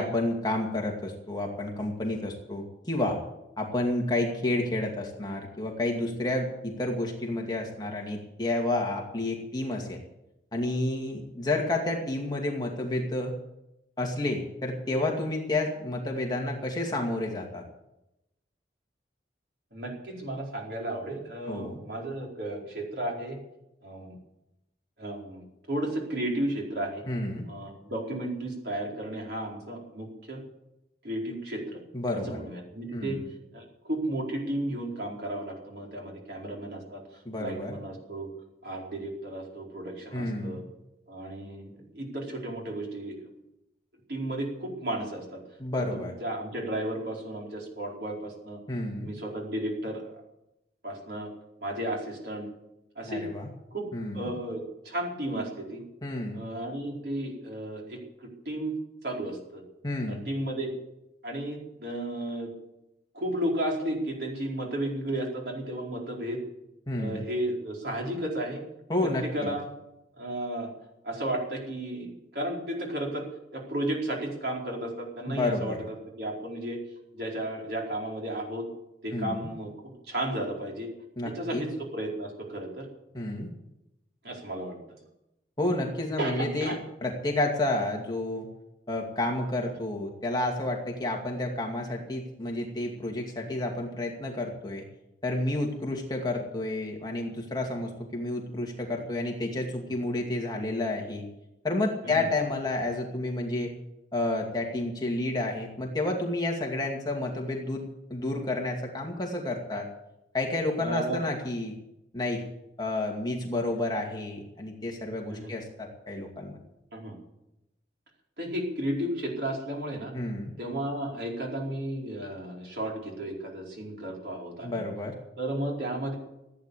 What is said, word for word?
आपण काम करत असतो, आपण कंपनीत असतो किंवा आपण काही खेळ खेळत असणार किंवा काही दुसऱ्या इतर गोष्टींमध्ये असणार आणि तेव्हा आपली एक टीम असेल आणि जर का त्या टीममध्ये मतभेद असले, तर तेव्हा तुम्ही त्या मतभेदांना कसे सामोरे जातात? नक्कीच मला सांगायला आवडेल. अ, हो. माझं क क्षेत्र आहे अं, अं, थोडंसं क्रिएटिव्ह क्षेत्र आहे. हं. अ, डॉक्युमेंटरीज तयार करणे हा आमचा मुख्य क्रिएटिव्ह क्षेत्र असं बरोबर. म्हणूयात. म्हणजे तिथे हं. अ, खूप मोठी टीम घेऊन काम करावं लागतं. मग त्यामध्ये कॅमेरामॅन असतात, बरोबर. लाईटमन असतो, आर्ट डायरेक्टर असतो, प्रोडक्शन हं. असतं आणि इतर छोट्या-मोठ्या गोष्टी. टीममध्ये खूप माणसं असतात. बरोबर. तुमच्या आमच्या ड्रायव्हरपासून, आमच्या स्पॉट बॉयपासनं, हं. मी स्वतः डिरेक्टर पासनं, माझे असिस्टंट असे अरे वाह! खूप अ, हं. छान टीम असते ती. अ, हं. आणि ते अ, एक टीम चालू असतं. अ, हं. टीममध्ये आणि अ, खूप लोकं असले, की त्यांची मतं वेगवेगळी असतात आणि तेव्हा मतभेद अ, हं. हे साहजिकच आहे. हो, प्रत्येकाला नक्कीच. अ, असं वाटतं, की कारण ते तर खरं तर त्या प्रोजेक्टसाठीच काम करत असतात. त्यांनाही असं बरोबर. वाटत असतं, की आपण जे ज्याच्या ज्या कामामध्ये आहोत, ते हं. काम खूप छान झालं पाहिजे. याच्यासाठीच नक्कीच. तो प्रयत्न असतो खरं तर. हं. असं मला वाटतं. हो, नक्कीच ना, म्हणजे ते प्रत्येकाचा जो अ, काम करतो, त्याला असं वाटतं, की आपण त्या कामासाठीच म्हणजे ते प्रोजेक्टसाठीच आपण प्रयत्न करतोय. तर मी उत्कृष्ट करतोय आणि दुसरा समजतो, की मी उत्कृष्ट करतोय आणि त्याच्या चुकीमुळे ते झालेलं आहे. तर मग त्या हं. टाईमाला ॲज अ तुम्ही म्हणजे अ, त्या टीमचे लीड आहेत. मग तेव्हा तुम्ही या सगळ्यांचं मतभेद दूर दूर करण्याचं काम कसं करतात? काही-काही लोकांना अ, असतं ना, की नाही अ, मीच बरोबर आहे आणि ते सर्व हं, हं. गोष्टी असतात काही लोकांमध्ये. हं, हं. तर हे क्रिएटिव्ह क्षेत्र असल्यामुळे ना, हं. तेव्हा एखादा मी अ, शॉट घेतोय, एखादा सीन करतो आहोत आम्ही. बरोबर. तर मग त्यामध्ये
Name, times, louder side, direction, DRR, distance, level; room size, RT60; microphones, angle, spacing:
voice 1, 0.0-3.2 3.6-10.0 10.5-13.3 14.0-17.6 21.5-21.8 27.1-27.4 31.9-32.4 32.9-33.2 37.2-37.8 40.1-40.6 45.6-46.1 48.7-49.1 53.1-53.5 53.9-54.3 56.0-56.4 59.8-60.2 66.9-67.3 68.9-69.5 75.3-75.9 79.1-79.5 81.2-81.6 83.1-83.5 85.6-86.7 87.0-88.5 88.9-94.8 95.2-101.3 101.6-103.7 104.1-107.8 108.1-109.9 110.3-111.8 112.1-112.4 112.8-116.6 120.1-120.5 124.6-125.2, left 2 dB, 20° left, 0 dB, 2.3 m, -30 dB
voice 2, 19.7-23.4 23.8-24.1 25.0-27.0 27.5-30.4 31.0-31.8 32.3-33.2 33.5-37.0 37.4-38.3 38.6-40.6 41.1-43.2 44.1-45.4 45.8-48.6 49.0-50.0 50.8-51.3 51.6-52.5 53.0-53.2 53.7-53.9 54.1-55.8 56.3-58.7 59.0-59.6 60.1-60.7 61.2-62.5 63.1-66.4 67.0-68.6 69.2-69.6 70.2-70.7 71.0-73.3 73.5-75.8 76.2-76.8 77.1-78.6 79.0-80.9 81.2-82.9 84.2-84.7 86.2-86.7 102.0-102.2 110.8-111.2 115.3-115.5 116.9-117.2 118.4-120.1 120.6-124.8 125.4-126.1, right 1 dB, 60° right, -1 dB, 4.7 m, -33 dB
15.5 x 9.5 x 8.3 m, 0.88 s
head